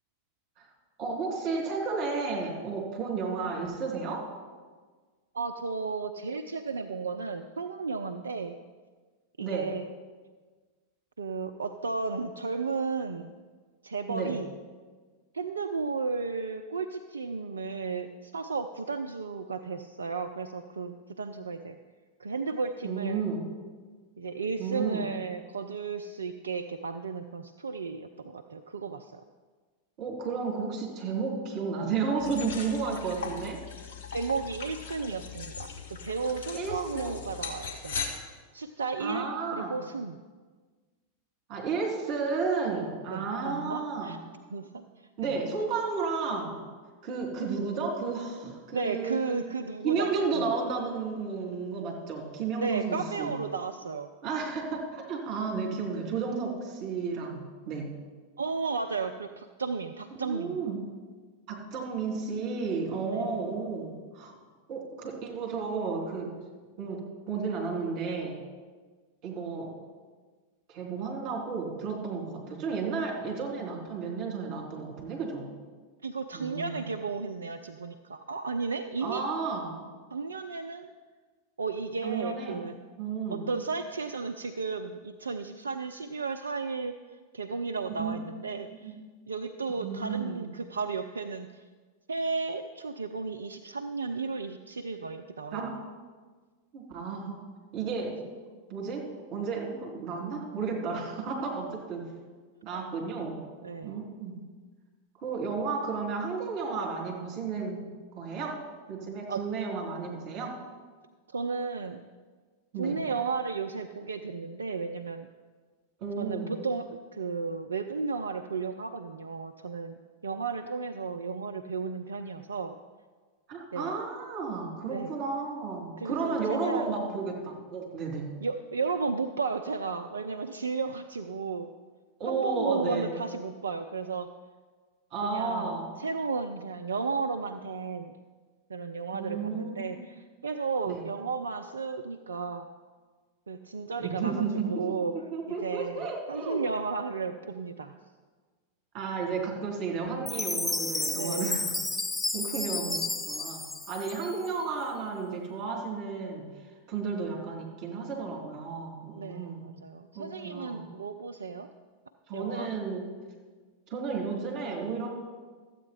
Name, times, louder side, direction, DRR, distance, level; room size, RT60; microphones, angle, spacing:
voice 1, 1.0-4.2 9.4-9.7 14.1-14.4 22.8-23.4 24.6-25.1 30.0-33.6 36.5-37.1 39.0-39.8 41.5-44.1 45.2-46.6 47.0-49.3 49.8-53.3 54.2-57.9 60.2-60.8 61.5-64.4 64.7-66.3 66.8-67.0 67.3-68.4 69.2-69.7 70.7-75.5 76.3-76.9 79.0-79.7 82.0-82.6 83.0-83.4 88.0-88.2 88.8-88.9 89.8-90.4 95.5-95.7 96.7-97.4 97.7-98.2 98.7-99.0 99.3-102.0 102.6-103.4 103.8-104.3 105.2-107.8 108.1-108.6 108.9-110.6 112.7-113.0 116.0-116.6 123.5-128.3 132.2-133.1 135.1-135.9 139.1-140.1 140.8-141.0 144.0-144.7 145.3-146.6 148.9-151.7 152.3-156.5 156.9-159.7 160.1-160.8 162.3-163.0 163.9-165.1, right 5 dB, 35° right, -1 dB, 3.3 m, -32 dB
voice 2, 5.3-8.6 9.4-9.9 11.2-13.4 13.8-14.5 15.3-21.8 22.2-23.2 24.2-29.2 34.1-38.0 38.5-39.3 39.5-40.2 43.1-44.2 44.5-45.3 48.7-50.5 52.6-54.1 58.4-60.6 63.1-63.4 76.0-79.2 80.1-80.9 81.6-82.7 83.3-89.0 89.3-91.6 92.1-95.6 103.6-104.0 109.3-109.4 111.3-112.0 112.8-115.3 116.2-120.0 120.2-122.8 123.7-124.0 124.9-125.1 126.0-127.2 128.4-131.7 132.3-134.3 135.2-138.1 138.7-142.7 143.5-145.2 145.6-148.0 150.1-150.3 151.2-151.8 159.2-161.7 162.3-162.7, right 4 dB, 70° right, 7 dB, 0.4 m, -34 dB
sound 1, 32.2-38.1, left 6 dB, 55° left, 1.6 m, -39 dB
Chime, 150.3-154.6, left 2 dB, 5° left, 0.7 m, -32 dB
13.0 x 8.4 x 4.5 m, 1.4 s
figure-of-eight pair, 90°, 0 cm